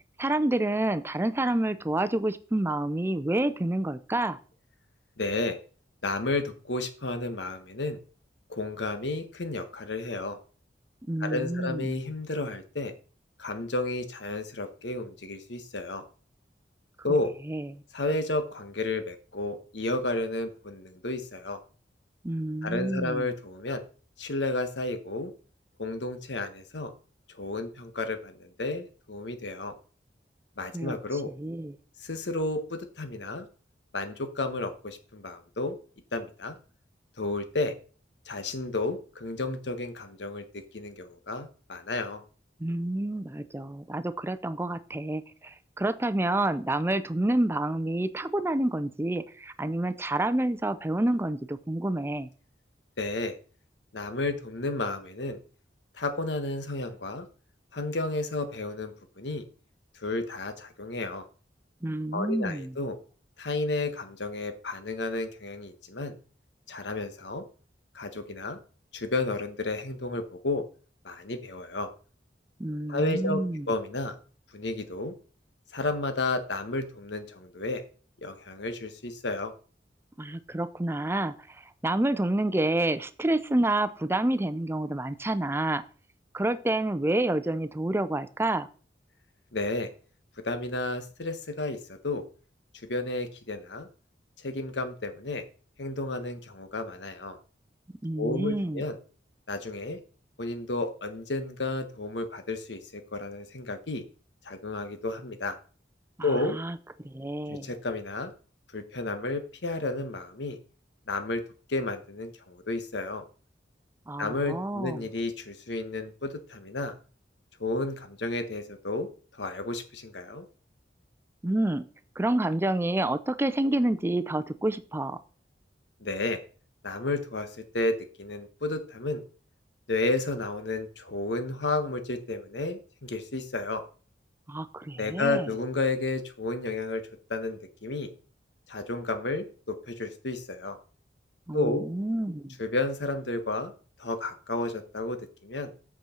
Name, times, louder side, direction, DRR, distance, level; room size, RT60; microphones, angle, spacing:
voice 1, 0.2-4.4 11.0-12.0 17.5-17.7 22.2-23.3 30.7-31.0 31.4-31.8 42.6-52.3 61.8-62.8 72.6-73.7 80.2-85.8 86.3-88.7 98.0-98.8 106.2-106.8 107.0-107.7 114.1-115.0 121.4-121.8 122.2-125.2 134.5-135.5 141.5-142.5, right 1 dB, 15° right, 12 dB, 0.5 m, -28 dB
voice 2, 5.2-5.6 6.0-8.0 8.5-10.4 11.2-12.9 13.4-16.0 17.0-17.3 17.9-21.6 22.6-23.8 24.2-25.3 25.8-26.9 27.3-29.7 30.6-31.3 32.0-33.5 33.9-35.7 36.1-36.6 37.2-37.7 38.2-42.2 53.0-53.3 53.9-55.4 55.9-57.3 57.7-59.4 60.0-61.3 62.1-63.0 63.4-66.2 66.7-67.4 67.9-68.6 68.9-70.6 71.0-71.9 72.9-74.1 74.5-75.1 75.7-77.8 78.2-79.5 89.5-89.9 90.4-92.2 92.9-93.9 94.4-95.4 95.8-97.4 98.2-98.9 99.5-100.0 100.4-104.0 104.4-105.6 106.2-106.6 107.5-108.3 108.7-110.6 111.1-111.4 111.7-113.3 114.2-116.9 117.6-119.1 119.3-120.4 126.0-126.4 126.8-129.2 129.9-133.8 135.0-137.0 137.3-138.1 138.7-140.8 141.5-141.8 142.6-143.7 144.0-145.7, left 2 dB, 80° left, 8 dB, 1.3 m, -32 dB
8.2 x 6.3 x 4.4 m, 0.40 s
head